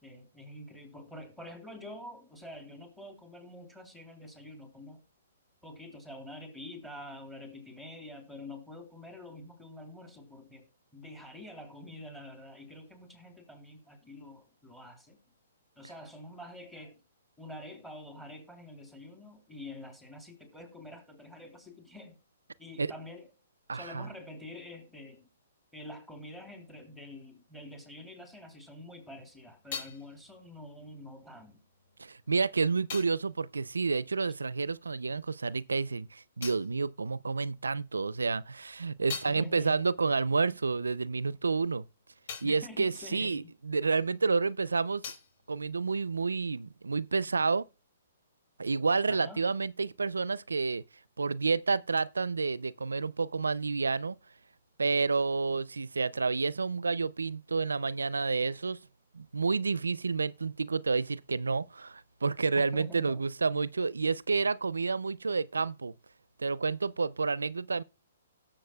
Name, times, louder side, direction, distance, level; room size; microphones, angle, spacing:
voice 1, 0.0-5.0 5.6-10.7 10.9-15.2 15.8-17.0 17.4-22.2 22.6-23.3 23.7-25.3 25.7-31.6 39.3-39.8 42.4-43.5 49.1-49.4 62.7-63.3, left 1 dB, ahead, 3.6 m, -47 dB
voice 2, 23.7-24.1 32.0-41.8 42.4-45.1 45.5-47.7 48.6-50.8 51.2-54.2 54.8-58.8 59.1-65.9 66.4-67.8, right 4 dB, 90° right, 0.4 m, -30 dB
sound 1, 29.0-34.9 35.1-37.8 38.3-44.3 44.5-46.6, left 6 dB, 50° left, 3.9 m, -48 dB
17.5 x 7.5 x 2.3 m
hypercardioid pair, 130°, 0 cm